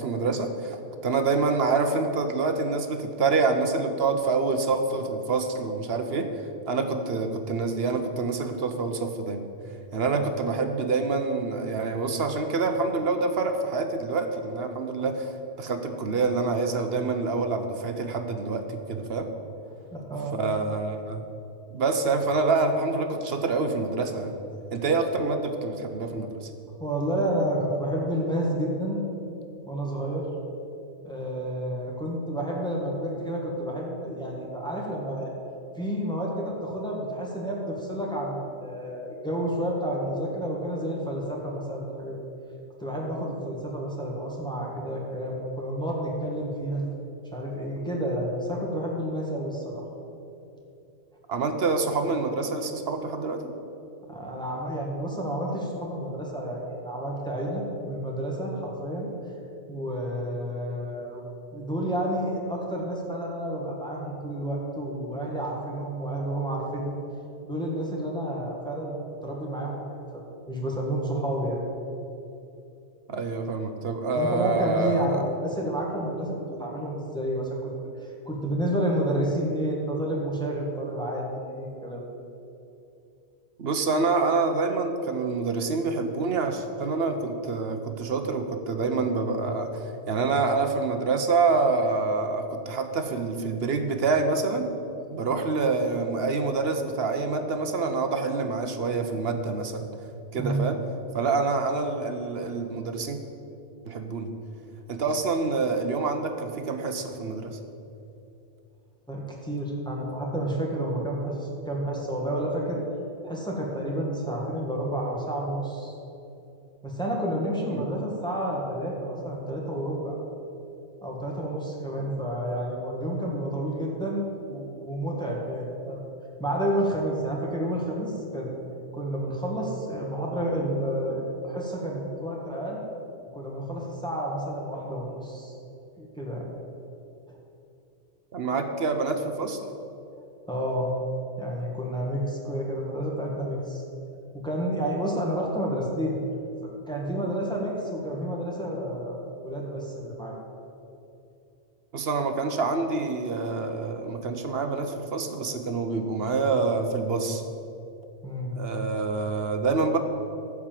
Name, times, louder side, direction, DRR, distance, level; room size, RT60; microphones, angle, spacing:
voice 1, 0.0-9.5 9.9-19.3 20.3-21.2 21.7-24.3 24.7-26.5 51.3-53.5 73.1-75.2 83.6-94.7 95.1-99.9 100.3-100.8 101.1-103.2 103.8-104.3 104.9-107.6 117.7-117.8 138.3-139.6 151.9-157.4 158.5-160.0, right 4 dB, 65° right, 6 dB, 1.1 m, -27 dB
voice 2, 19.9-20.4 26.8-29.0 29.7-30.3 31.0-35.3 35.8-42.2 42.8-46.8 47.3-49.8 54.1-59.1 59.7-61.2 61.5-67.0 67.4-68.9 69.2-71.6 74.1-77.7 78.0-82.0 100.4-100.7 109.1-112.8 113.2-115.9 116.8-120.1 121.0-126.0 126.4-128.6 128.9-132.8 133.3-135.6 136.0-136.5 140.5-140.9 141.4-143.8 144.3-146.1 146.6-150.4 158.2-158.5, right 1 dB, 5° left, -3 dB, 1.6 m, -30 dB
14.5 x 4.8 x 7.5 m, 2.8 s
omnidirectional pair, 1.1 m